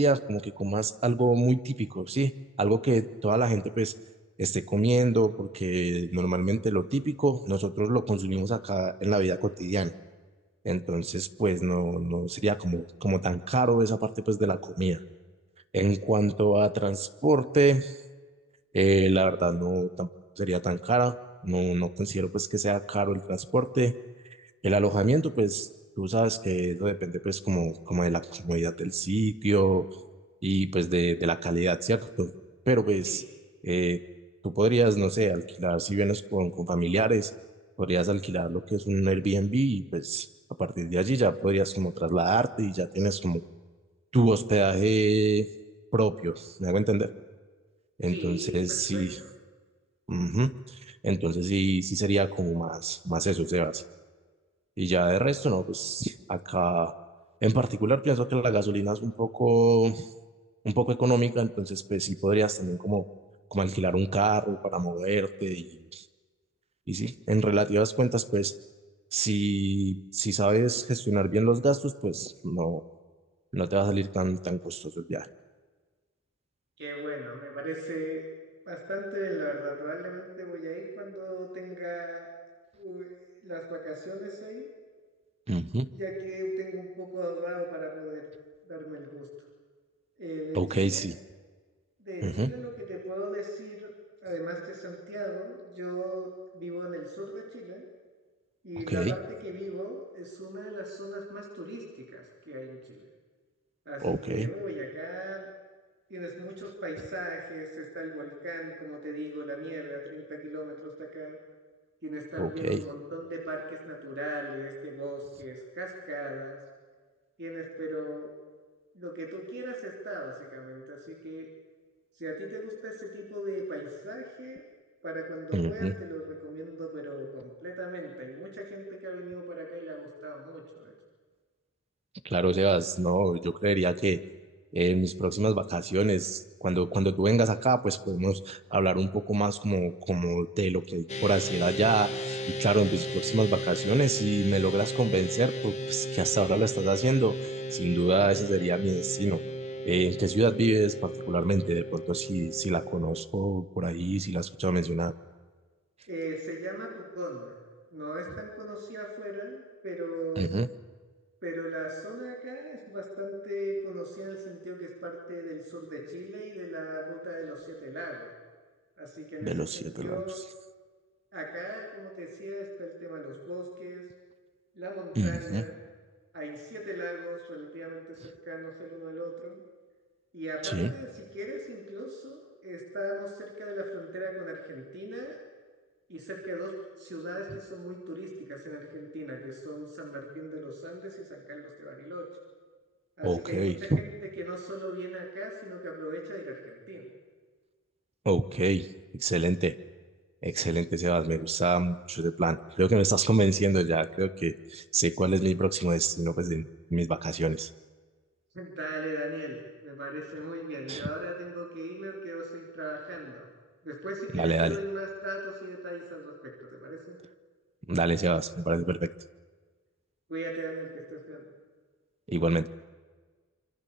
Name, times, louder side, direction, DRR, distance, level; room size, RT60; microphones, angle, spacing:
voice 1, 0.0-2.3 2.6-3.9 4.4-9.9 10.6-15.0 15.7-17.9 18.7-20.1 20.4-21.1 21.4-23.9 24.6-25.7 26.0-29.9 30.4-32.3 32.7-33.2 33.6-34.0 34.4-37.3 37.8-40.3 40.6-43.4 44.1-45.5 45.9-47.1 48.0-49.2 50.1-50.5 51.0-53.8 54.8-56.9 57.4-60.0 60.6-63.0 63.5-66.0 66.9-68.5 69.1-72.8 73.5-75.3 85.5-85.9 90.5-91.2 92.2-92.5 98.9-99.1 104.0-104.5 112.4-112.8 125.5-125.9 132.2-134.2 134.7-149.4 149.8-155.1 160.4-160.7 169.4-170.2 175.2-175.6 180.6-180.9 193.2-194.0 198.2-198.9 199.1-199.8 200.4-207.7 210.9-211.1 214.3-214.8 217.9-219.1 222.3-222.7, right 2 dB, 30° right, 16 dB, 0.8 m, -26 dB
voice 2, 48.1-49.3 76.8-78.2 78.7-82.3 82.7-84.7 85.9-88.3 88.6-89.3 90.2-91.2 92.0-93.9 94.2-97.8 98.6-101.8 102.1-103.0 103.9-105.5 106.1-111.4 112.0-116.6 117.4-118.3 118.9-121.5 122.2-124.6 125.0-130.9 156.1-157.6 157.9-160.5 161.4-168.3 169.0-170.4 171.3-174.1 174.7-175.8 176.3-179.6 180.3-185.4 186.1-192.2 193.2-197.1 208.5-213.5 213.8-217.2 220.3-221.5, right 1 dB, 50° right, 0 dB, 3.8 m, -38 dB
sound 1, 141.1-153.2, equal, 30° left, 1.6 m, -35 dB
26.5 x 24.5 x 7.1 m, 1.4 s
head